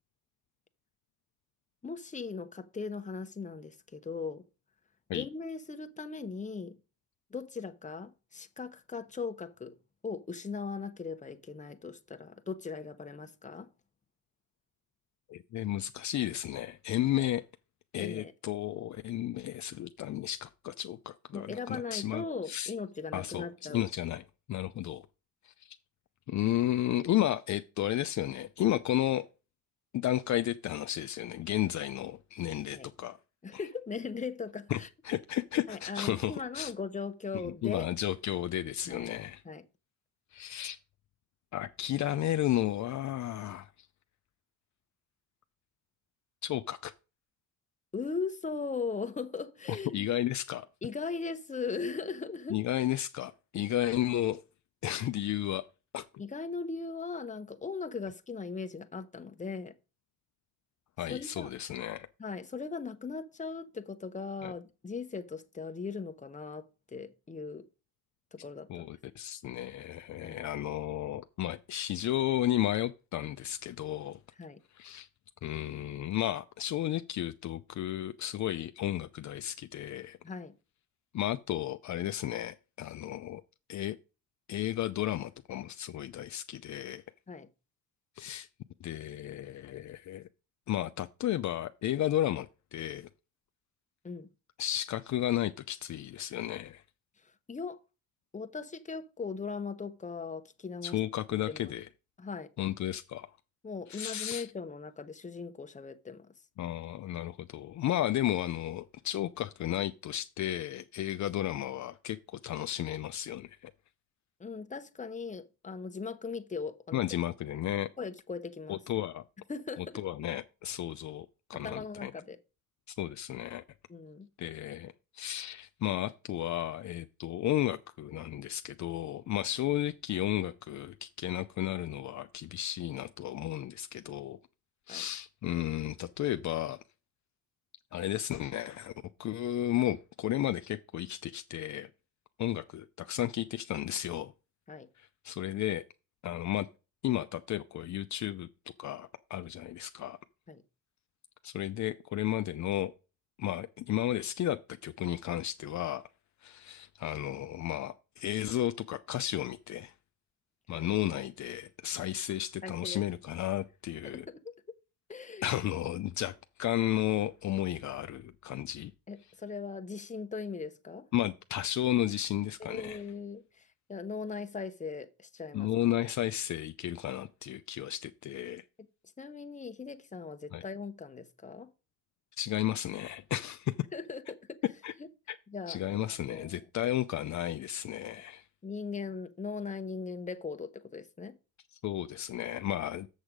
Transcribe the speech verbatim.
もしの仮定の話なんですけど、はい。延命するためにどちらか視覚か聴覚を失わなければいけないとしたら、どちら選ばれますか？えー難しいですね。延命。えっ延命。と、延命するために視覚か聴覚がなくなっもう選ばないてしまう。と命がなあ、くなっそう。ちゃう。命がない。なるほど。うーん、今、えっと、あれですよね。今、この段階でって話ですよね。現在の年はい。齢とか。年齢とか。はい。あの、あの今のご状況で、今、状況でですよね。はい。諦めるのは、聴覚。嘘。意外ですか？意外です。意外ですか？意外の理由は。意外の理由は、なんか音楽が好きなイメージがあったので、はい、そうでそれが、すね。はい、それがなくなっちゃうってことがはい、人生としてあり得るのかなっていうところだったんです。そうですね。あの、まあ、非常に迷ったんですけど、はい。うーん、まあ、正直言うと僕、すごい音楽大好きで、はい。まあ、あと、あれですね、あの、え、映画、ドラマとかもすごい大好きで、はい。で、まあ、例えば映画、ドラマってうん。視覚がないときついですよね。いや、私結構ドラマとか聞き流して聴覚だ見てます。けで、はい。本当ですか？もうイマジネーションの中で主人公喋ってます。ああ、なるほど。まあでもあの、聴覚ないとして映画ドラマは結構楽しめますよね。うん、確かに、あの字幕見てお、あのこまあ字幕でね、声聞こえてきます。音は、音はね、想像かな頭のみたいな。中で。そうですね。うん。で、まああとは、えっと、音楽なんですけど、まあ正直音楽聴けなくなるのは厳しいなとは思うんですけど、はい。うん、例えば、あれですね。僕もうこれまで結構生きてきて、音楽たくさん聴いてきたんですよ。はい。それで、あの、まあ、今、例えばこう YouTube とかあるじゃないですか。はい。それで、これまでの、まあ、今まで好きだった曲に関しては、あの、まあ、映像とか歌詞を見て、まあ、脳内で再生して楽しめ再生。るかなっていう、あの、若干の思いがある感じ。え、それは自信という意味ですか？まあ、多少の自信ですえかね。ー、いや、脳内再生しちゃいます。脳内再生いけるかなっていう気はしてて、え、ちなみに、秀樹さんは絶はい。対音感ですか？ 違いますね。じゃあ、違いますね。絶対音感ないですね。人間、脳内人間レコードってことですね。そうですね。まあ、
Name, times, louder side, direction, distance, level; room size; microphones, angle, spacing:
voice 1, 1.8-4.4 5.1-6.8 7.3-9.7 10.0-13.7 17.2-17.3 18.0-18.3 21.3-23.9 32.7-32.9 33.4-34.9 35.7-37.9 38.9-39.1 39.4-39.6 47.9-50.0 50.8-52.6 56.2-59.7 61.1-61.5 62.2-67.7 68.3-68.9 70.2-70.4 74.4-74.6 80.2-80.6 87.3-87.5 94.0-94.3 97.5-97.8 98.3-101.0 101.5-101.6 102.2-102.5 103.6-106.3 114.4-117.0 118.0-118.8 119.5-120.0 121.5-122.4 123.9-124.3 134.9-135.0 144.7-144.9 150.5-150.6 160.7-160.9 162.6-163.0 164.0-164.5 165.1-165.5 169.1-171.1 172.6-175.7 179.2-181.7 183.9-184.2 185.0-185.1 185.5-185.8 186.1-186.6 188.1-188.2 188.6-191.4, left 5 dB, 20° left, 0.9 m, -39 dB
voice 2, 15.3-17.4 17.9-22.7 23.1-24.2 24.5-25.0 25.4-25.8 26.3-29.3 29.9-33.2 33.5-33.6 34.7-36.7 37.4-39.4 40.3-40.8 41.5-43.9 46.4-46.9 49.7-50.7 52.5-54.4 54.8-55.6 55.9-56.1 61.0-62.1 64.4-64.5 68.7-74.2 74.7-75.1 75.4-80.2 81.1-83.4 83.7-84.0 84.5-87.0 88.2-88.5 88.8-90.3 90.7-93.1 94.6-96.8 100.8-101.9 102.6-103.3 103.9-104.5 106.6-113.7 116.9-117.9 118.7-119.2 119.8-122.1 122.9-123.6 124.4-134.4 134.9-136.8 137.9-138.9 139.2-141.9 142.4-144.3 145.0-145.8 146.2-146.7 147.0-148.5 148.8-150.2 151.4-152.9 153.4-156.0 156.4-159.9 160.7-164.3 165.4-168.9 171.1-173.0 175.5-178.6 180.5-180.6 182.4-183.7 184.8-184.9 185.3-185.4 185.7-188.5 191.7-193.1, left 13 dB, 55° left, 0.5 m, -33 dB
7.3 x 6.4 x 5.0 m
cardioid pair, 85°, 35 cm